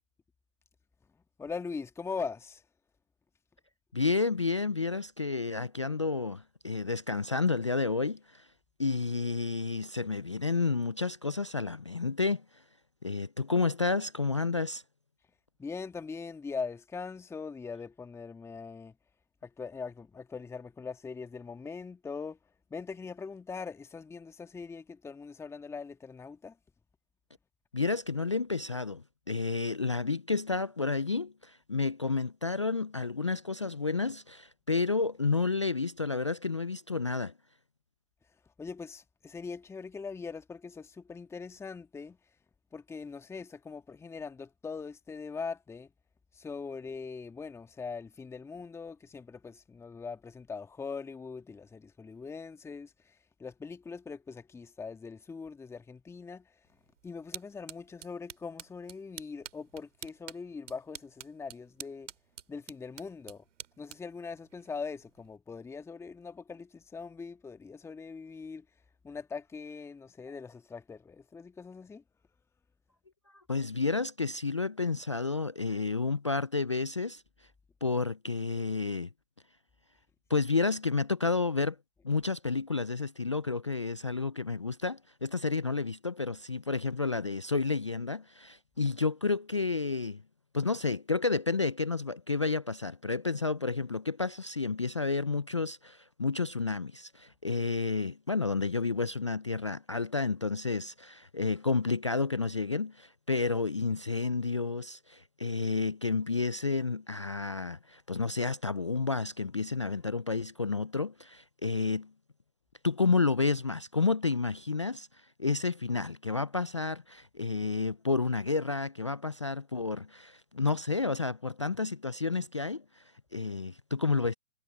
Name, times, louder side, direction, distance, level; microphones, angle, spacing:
voice 1, 1.4-2.6 15.6-18.9 19.4-22.4 22.7-26.5 38.6-42.2 42.7-45.9 46.3-56.4 57.0-62.1 62.5-63.4 63.8-68.6 69.0-72.0, left 5 dB, 5° left, 1.7 m, -41 dB
voice 2, 3.9-8.5 8.8-12.4 13.0-14.8 27.7-37.3 73.5-77.2 77.8-79.1 80.3-81.8 82.0-90.2 90.5-112.1 112.8-115.1 115.4-123.0 123.3-124.3, left 4 dB, 25° left, 0.3 m, -30 dB
sound 1, 56.7-65.4, right 9 dB, 55° right, 2.9 m, -49 dB
figure-of-eight pair, 125°, 43 cm